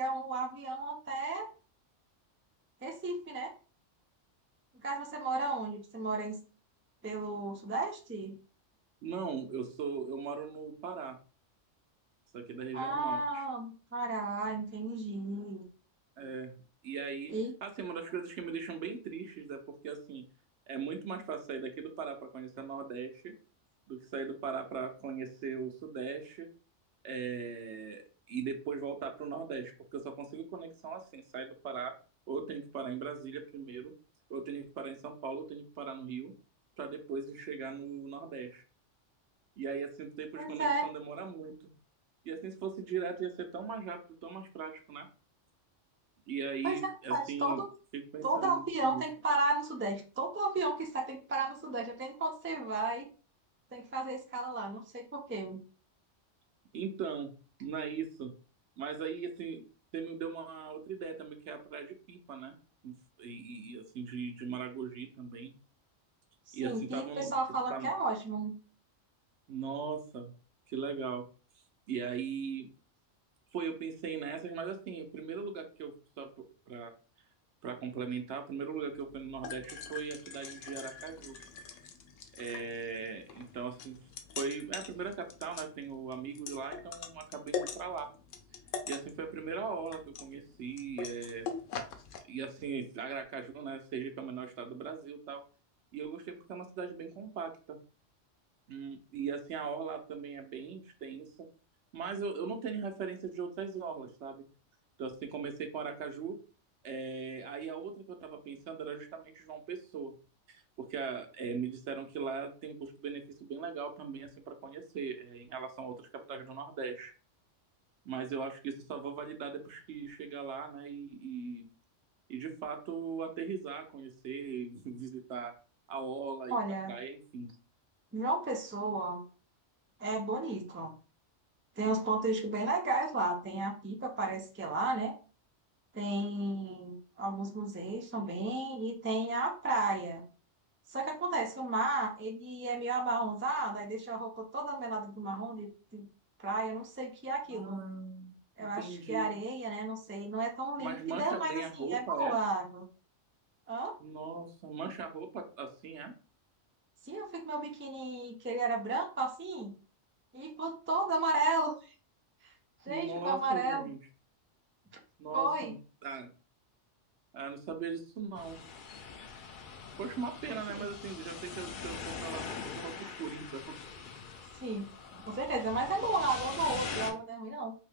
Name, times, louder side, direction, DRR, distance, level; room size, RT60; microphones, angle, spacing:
voice 1, 0.0-1.5 2.8-3.5 4.8-6.4 7.0-8.4 12.7-15.6 17.3-17.5 40.4-40.9 46.6-47.6 48.2-53.1 53.7-55.6 66.5-68.6 126.5-126.9 128.1-129.2 130.0-130.9 131.8-135.1 135.9-140.2 140.9-146.1 146.4-147.9 148.6-152.9 153.7-153.9 157.0-159.7 160.3-161.7 162.4-162.5 162.8-163.9 165.3-165.8 170.5-170.9 174.6-174.9 175.2-177.7, right 2 dB, 20° right, 1 dB, 0.3 m, -33 dB
voice 2, 9.0-11.2 12.3-13.4 16.2-17.3 17.6-20.3 20.7-23.3 23.9-26.5 27.0-28.0 28.3-31.9 32.3-33.9 34.3-36.3 36.8-38.6 39.6-41.6 42.2-45.1 46.3-47.6 47.9-49.0 56.7-57.3 57.6-58.3 58.8-59.6 59.9-62.5 62.8-65.5 66.5-67.3 67.7-67.9 69.5-70.3 70.7-71.2 71.9-72.7 73.5-76.9 77.6-81.4 82.4-84.0 84.4-88.1 88.9-91.5 92.3-95.4 95.9-97.8 98.7-101.3 101.9-104.4 105.0-106.4 106.8-110.1 110.5-117.1 118.0-121.7 122.3-125.5 125.9-126.6 126.9-127.5 147.5-148.4 148.8-149.3 150.8-152.4 154.0-156.1 162.9-164.0 165.2-165.8 166.0-166.3 167.3-168.6 170.0-173.6, right 6 dB, 70° right, 5 dB, 0.9 m, -39 dB
sound 1, 78.9-92.2, left 6 dB, 90° left, 1.0 m, -43 dB
sound 2, 168.4-177.1, left 5 dB, 55° left, 0.6 m, -43 dB
2.8 x 2.7 x 3.4 m, 0.36 s
omnidirectional pair, 1.3 m